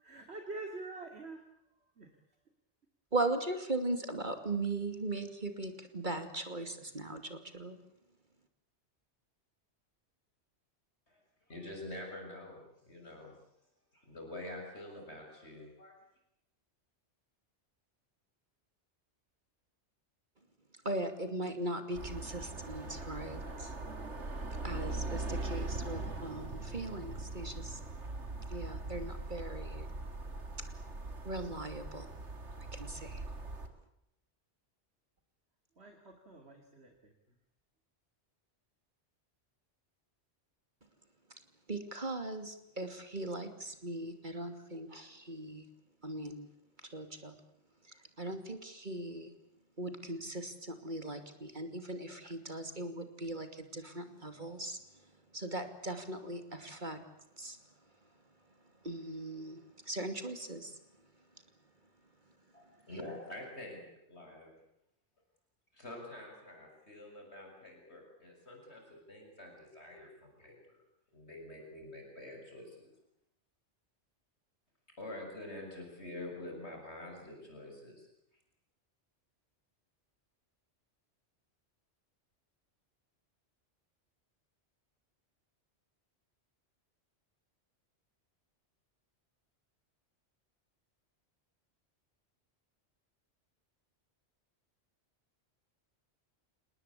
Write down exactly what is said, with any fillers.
I guess you're right. Yeah. What would your feelings about me make you make bad choices now, Jojo? You just never know. You know, the way I feel about you, Oh yeah, it might not be consistent, right? As is the case with um, feelings, they just, yeah, they're not very reliable, I can say. Why? How come? Why you say that, paper? Because if he likes me, I don't think he, I mean, Jojo, I don't think he would consistently like me. And even if he does, it would be like at different levels. So that definitely affects mm, certain choices. yeah, I think like sometimes how I feel about paper, and sometimes the things I desire from paper, they make me make bad choices. Or it could interfere with my positive choices.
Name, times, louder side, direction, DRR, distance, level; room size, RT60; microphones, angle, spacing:
voice 1, 0.0-1.4 2.0-2.1 35.8-37.1, right 3 dB, 65° right, 5 dB, 2.9 m, -46 dB
voice 2, 3.1-7.8 20.8-23.7 24.6-27.8 28.5-29.9 31.2-32.1 32.7-33.2 41.7-45.6 46.0-46.5 46.9-47.3 48.2-49.3 49.8-54.8 55.3-57.0 57.4-57.6 58.8-60.8, right 2 dB, 45° right, 8 dB, 2.9 m, -39 dB
voice 3, 11.5-13.4 13.9-16.0 62.5-64.5 65.7-70.8 71.1-72.9 75.0-78.1, left 1 dB, 70° left, 1 dB, 7.1 m, -47 dB
sound 1, 21.9-33.7, right 2 dB, 80° right, 2.9 m, -41 dB
28.0 x 20.0 x 8.5 m, 0.80 s
omnidirectional pair, 1.2 m